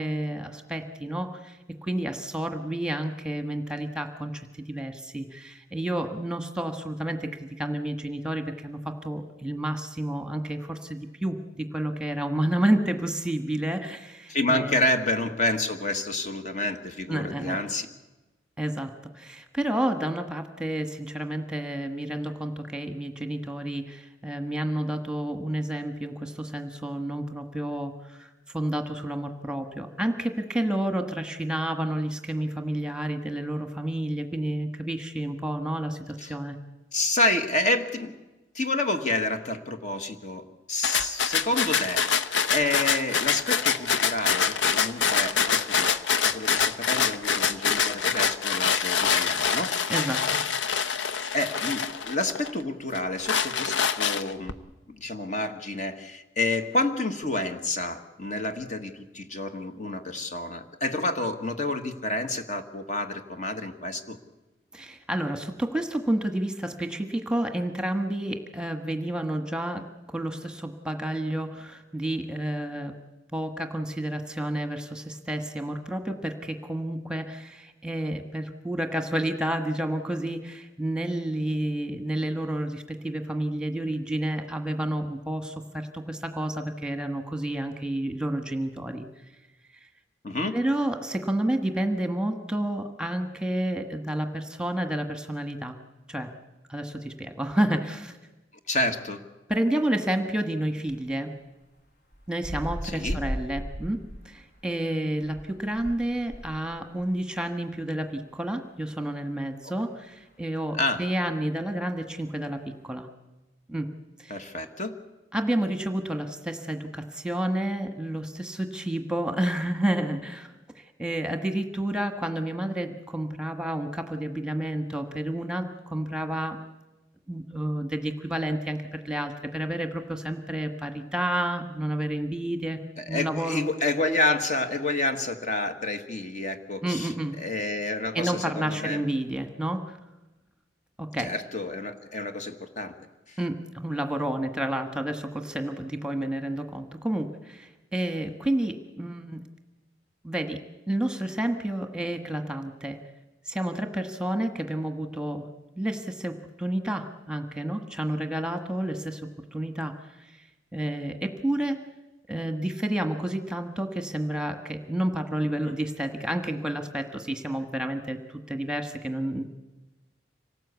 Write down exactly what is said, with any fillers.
ehm, aspetti, no, e quindi assorbi anche mentalità, concetti diversi. E io non sto assolutamente criticando i miei genitori perché hanno fatto il massimo, anche forse di più di quello che era umanamente possibile. Ci Ehm mancherebbe, non penso questo assolutamente, Eh, figurati, eh, anzi. eh. Esatto. Però da una parte sinceramente mi rendo conto che i miei genitori, ehm, mi hanno dato un esempio in questo senso non proprio fondato sull'amor proprio, anche perché loro trascinavano gli schemi familiari delle loro famiglie, quindi capisci un po', no, la situazione. Sai, e e ti ti volevo chiedere a tal proposito, s secondo te, ehm, l'aspetto culturale, perché comunque appunto da quello che sto capendo hai avuto un genitore tedesco e l'altro italiano, no? Esatto. Eh, mhmm, l'aspetto culturale sotto questo, mhmm, diciamo margine, ehm, quanto influenza nella vita di tutti i giorni una persona? Hai trovato notevoli differenze tra tuo padre e tua madre in questo? Allora, sotto questo punto di vista specifico, entrambi, ehm, venivano già con lo stesso bagaglio di, ehm, poca considerazione verso se stessi, amor proprio, perché comunque, ehm, per pura casualità, diciamo così, nelli nelle loro rispettive famiglie di origine avevano un po' sofferto questa cosa perché erano così anche i loro genitori. Mh-mh. Però secondo me dipende molto anche dalla persona e dalla personalità. Cioè, adesso ti spiego. Certo. Prendiamo l'esempio di noi figlie. Noi siamo tre Sì. sorelle, mh, e la più grande ha undici anni in più della piccola, io sono nel mezzo e ho sei Ah, anni dalla grande e cinque dalla piccola. Mh. perfetto. Abbiamo ricevuto la stessa educazione, lo stesso cibo e addirittura quando mia madre comprava un capo di abbigliamento per una, comprava, uhm, degli equivalenti anche per le altre, per avere proprio sempre parità, non avere invidie, E un egu igu lavoro eguaglianza eguaglianza tra tra i figli, ecco. mh, mh, mh. È una E non cosa far secondo nascere me invidie, no, okay. certo, è una è una cosa importante. Mh, un lavorone tra l'altro, adesso col senno p di poi me ne rendo conto. Comunque, ehm, quindi, mhmm, vedi, il nostro esempio è eclatante. Siamo tre persone che abbiamo avuto le stesse opportunità anche, no, ci hanno regalato le stesse opportunità, ehm, eppure, ehm, differiamo così tanto che sembra che non parlo a livello di estetica, anche in quell'aspetto sì, siamo veramente tutte diverse che non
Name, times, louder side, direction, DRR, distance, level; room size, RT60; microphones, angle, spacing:
voice 1, 0.0-4.3 4.7-14.8 17.1-17.6 18.6-36.6 49.9-50.2 64.7-72.9 73.3-89.1 90.5-95.7 96.1-96.3 96.7-98.2 99.5-101.3 102.3-104.0 104.2-113.1 113.7-113.9 114.2-114.4 115.3-126.6 127.3-132.8 133.1-133.6 136.8-137.3 138.1-140.0 141.0-141.3 143.4-149.5 150.2-153.0 153.5-155.5 155.8-160.3 160.7-161.9 162.3-168.2 168.5-169.4, right 1 dB, 5° right, 6 dB, 1.4 m, -30 dB
voice 2, 14.3-17.9 36.2-36.3 36.9-38.2 38.5-42.2 42.5-46.0 46.2-49.7 50.0-50.2 51.3-54.5 54.9-64.2 90.2-90.5 98.7-99.2 102.8-103.2 110.8-111.0 114.3-115.0 133.0-137.1 137.4-139.1 141.2-142.9 143.3-143.4 165.7-165.8, left 2 dB, 40° left, 8 dB, 1.4 m, -29 dB
sound 1, 40.8-52.5 52.9-54.5, left 6 dB, 70° left, 0.9 m, -25 dB
sound 2, 100.9-101.0 102.1-104.6 105.2-107.1 107.4-107.5, equal, 55° left, 2.3 m, -36 dB
26.0 x 18.0 x 8.3 m, 1.1 s
head